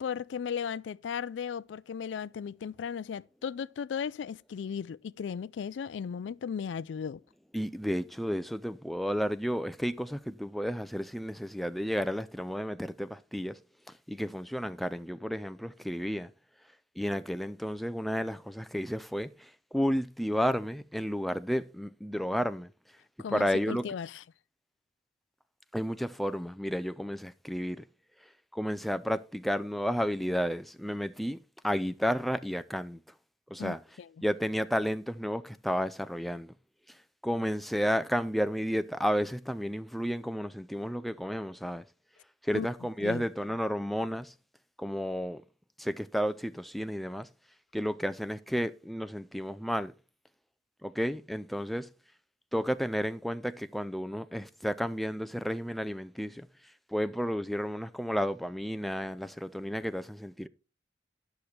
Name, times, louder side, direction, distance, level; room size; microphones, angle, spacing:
voice 1, 0.0-7.2 23.2-24.2 33.6-34.1 42.5-42.7 43.0-43.2, left 7 dB, 70° left, 0.3 m, -36 dB
voice 2, 7.5-13.6 14.1-16.3 17.0-22.7 23.3-23.8 25.7-27.8 28.5-33.0 33.5-33.8 34.2-36.5 37.2-41.8 42.4-44.3 44.8-45.4 45.8-47.3 47.7-49.9 50.8-51.9 52.5-56.5 56.9-60.5, equal, ahead, 0.4 m, -32 dB
10.0 x 6.5 x 4.3 m
head